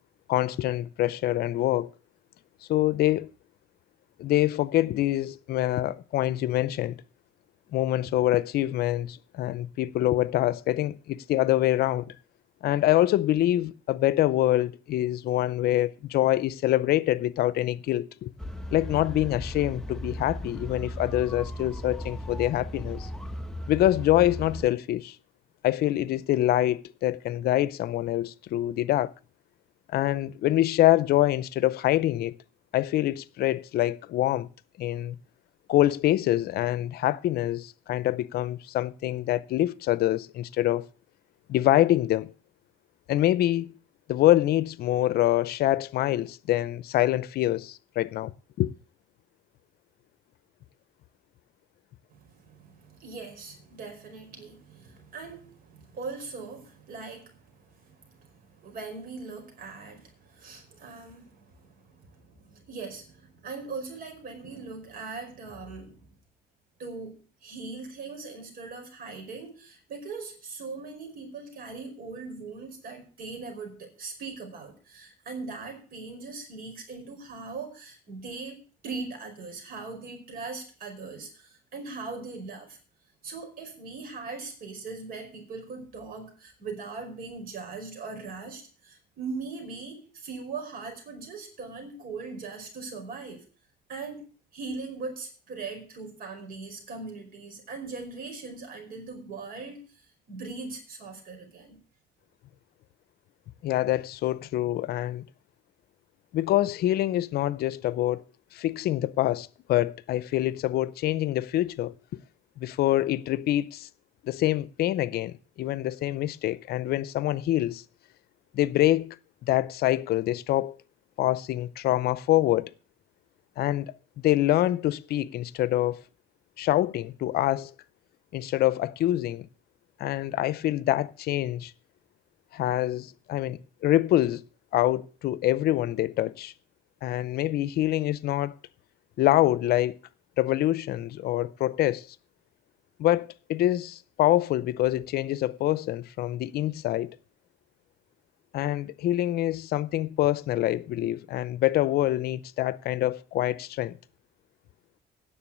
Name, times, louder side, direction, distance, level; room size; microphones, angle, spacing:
voice 1, 0.3-1.9 2.7-3.3 4.2-7.0 7.7-12.1 12.6-18.3 18.7-23.1 23.7-25.2 25.6-29.1 29.9-32.3 32.7-34.5 34.8-35.2 35.7-40.9 41.5-42.3 43.1-43.7 44.1-48.3 48.6-48.7 103.6-105.2 106.3-108.2 108.5-111.9 112.6-113.9 114.2-117.8 118.5-119.2 119.4-120.8 121.2-122.7 123.6-126.0 126.6-127.7 128.3-129.5 130.0-131.7 132.5-134.4 134.7-136.5 137.0-138.5 139.2-140.0 140.4-142.1 143.0-147.1 148.5-153.9, left 14 dB, 65° left, 0.6 m, -25 dB
sound 1, 18.4-24.7, equal, 5° left, 0.9 m, -37 dB
voice 2, 52.1-66.1 66.8-78.6 78.8-82.8 83.2-93.4 93.9-94.2 94.5-99.8 100.3-101.8, right 4 dB, 60° right, 5.1 m, -40 dB
10.0 x 6.8 x 8.6 m
cardioid pair, 110°, 17 cm